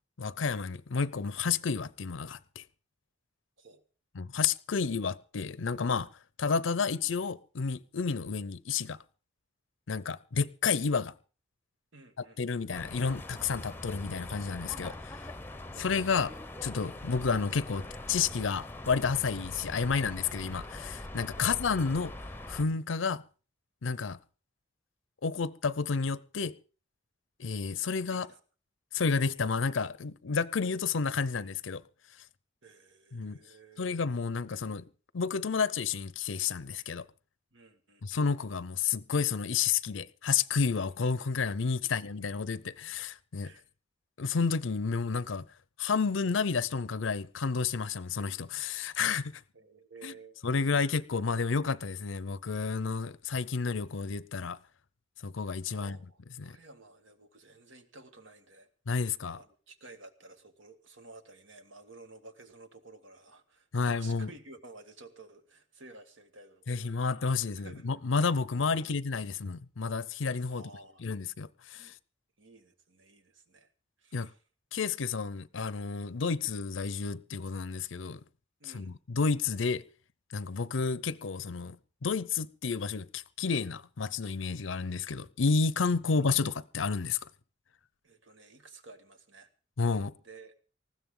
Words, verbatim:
和歌山にもう一個、もう橋食い岩っていうものがあって。もう橋食い岩って、なんかまあ、ただただ一応海、海の上に石が、なんかでっかい岩が立ってるみたいな、いろん、たくさん立っとるみたいな感じなんですけど、それが、ちょっと僕あの結構知識が割と浅いし曖昧なんですけど今、なんか火山の噴火が、なんか、起こったことによって、えー、それが、それができた。まあなんか、ざっくり言うとそんな感じなんですけど、へうん。それがもうなんかその、僕友達と一緒に帰省したんですけど、え。うんうん。その子がもうすっごいその石好きで、橋食いはこう今回は見に行きたいんやみたいなこと言って、ね、その時にもうなんか、半分涙しとんかぐらい感動してましたもん、その人。えそれぐらい結構、まあでも良かったですね。僕の最近の旅行で言ったら、そこが一番良かったですね。和歌山はね、僕全然行ったことないんで、ないですか？あの、機会があったらそこ、そのあたりね、マグロのバケツのところから、はい、もう、橋食い岩までちょっと制覇してみたいとぜひ回ってほしいですけど、ま、まだ僕回りきれてないですもん。まだ左の方とかいるんあですけど。あ、いいですね、いいですね。いや、ケイスケさん、あの、ドイツ在住っていうことなんですけど、うん。その、ドイツで、なんか僕結構その、ドイツっていう場所がき綺麗な街のイメージがあるんですけど、いい観光場所とかってあるんですかね？えっとね、いくつかありますね。うん。で、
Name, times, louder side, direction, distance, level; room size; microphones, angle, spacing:
voice 1, 0.2-2.6 4.2-6.1 6.4-9.0 9.9-11.1 12.2-15.2 15.8-16.3 16.6-22.1 22.5-23.2 23.8-24.2 25.2-26.6 27.4-28.3 28.9-31.8 33.1-33.4 33.8-34.9 35.1-37.0 38.0-43.5 44.2-45.5 45.8-49.4 50.0-50.1 50.4-54.6 55.2-56.0 56.4-56.6 58.9-59.4 63.7-64.3 66.7-70.7 71.0-71.9 74.1-74.3 74.7-78.2 78.6-79.8 80.3-87.2 89.8-90.1, left 5 dB, 75° left, 0.6 m, -31 dB
voice 2, 11.9-12.4 15.7-15.9 21.4-21.6 28.1-28.4 32.6-33.9 37.5-38.1 41.7-41.9 43.4-43.7 49.5-50.4 51.2-51.6 55.7-68.0 68.7-69.0 70.5-71.1 71.7-71.9 72.4-73.7 74.0-74.4 78.6-78.9 86.1-86.2 88.0-89.5 90.2-90.5, right 3 dB, 75° right, 1.7 m, -53 dB
sound 1, 12.7-22.6, left 1 dB, 10° left, 0.8 m, -43 dB
19.5 x 14.5 x 3.8 m
head